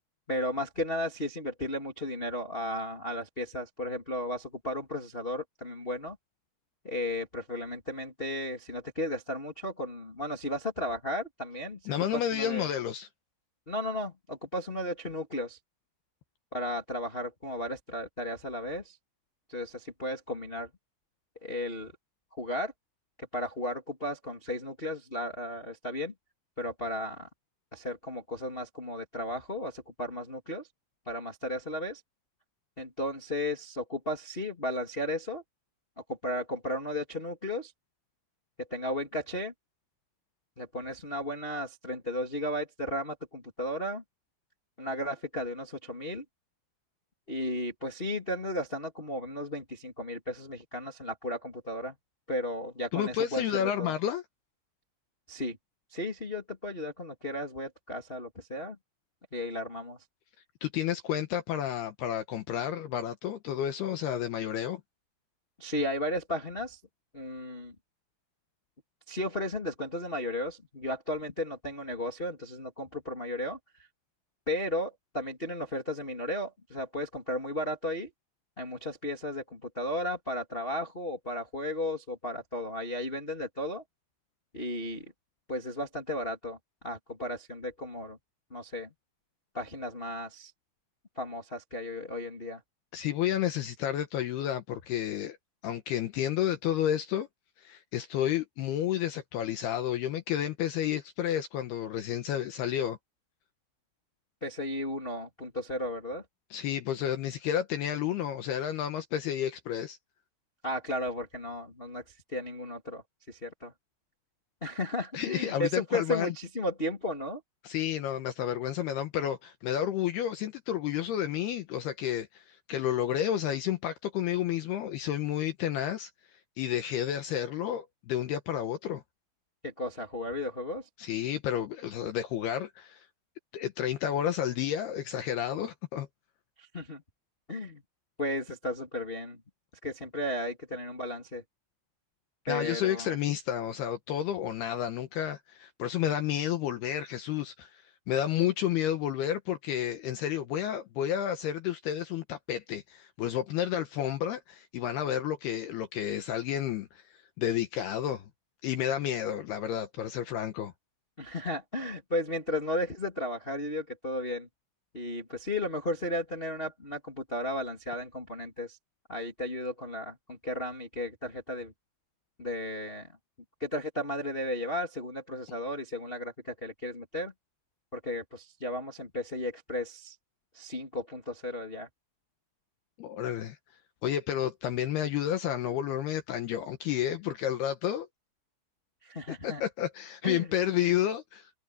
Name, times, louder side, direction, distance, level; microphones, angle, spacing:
voice 1, 0.3-6.1 6.8-12.7 13.7-15.6 16.5-19.0 19.5-20.7 21.4-21.9 22.4-22.7 23.3-26.1 26.6-27.3 27.7-30.7 31.0-32.0 32.8-35.4 36.1-37.7 38.6-39.5 40.6-44.0 44.8-46.2 47.3-51.9 52.3-53.9 55.3-55.6 55.9-58.8 59.3-60.0 65.6-66.8 67.1-67.7 69.1-73.6 74.5-78.1 78.6-83.8 84.5-85.0 85.5-86.6 86.8-88.2 88.5-88.9 89.5-90.5 91.1-92.6 104.4-106.2 110.6-112.0 112.3-113.7 114.6-117.4 129.6-130.9 136.6-137.0 137.5-137.8 138.2-139.4 139.8-141.4 142.5-143.2 161.2-164.5 164.9-168.8 169.1-171.7 172.4-173.1 173.6-177.3 177.9-180.1 180.5-181.9 189.0-189.6 190.2-190.5, left 1 dB, 20° left, 1.8 m, -34 dB
voice 2, 11.9-13.1 52.9-54.2 60.6-64.8 92.9-95.4 95.6-97.3 97.6-103.0 106.5-110.0 115.1-116.3 117.6-126.1 126.6-129.0 131.0-133.0 133.5-136.1 142.5-157.0 157.4-158.3 158.6-160.7 183.0-183.6 184.0-188.1 189.3-191.5, left 11 dB, 75° left, 2.5 m, -31 dB
omnidirectional pair, 5.8 m